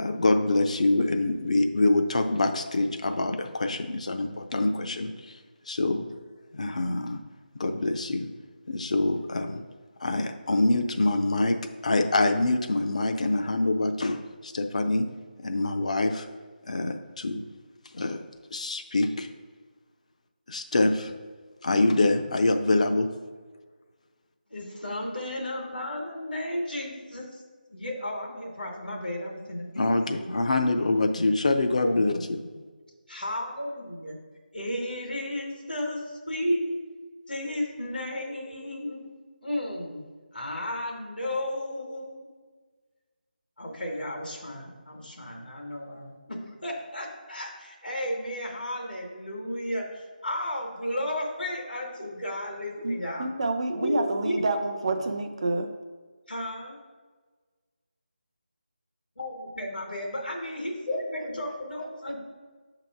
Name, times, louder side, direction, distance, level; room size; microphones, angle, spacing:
voice 1, 0.0-5.4 5.7-6.0 6.5-7.2 7.5-8.3 8.7-9.6 10.0-16.3 16.6-17.4 17.9-18.2 18.5-19.3 20.5-21.3 21.6-23.2 29.8-32.1, left 2 dB, 45° left, 0.5 m, -25 dB
voice 2, 24.5-27.4 27.7-29.8 30.2-30.6 31.2-31.3 31.8-32.5 33.1-34.2 34.5-36.8 37.3-39.1 39.4-40.0 40.3-42.2 43.6-53.3 53.8-54.4 56.3-56.8 59.2-62.2, left 1 dB, 65° left, 1.3 m, -33 dB
voice 3, 52.8-55.7 61.8-61.9, right 2 dB, 35° right, 0.6 m, -28 dB
7.2 x 2.9 x 5.8 m
figure-of-eight pair, 160°, 5 cm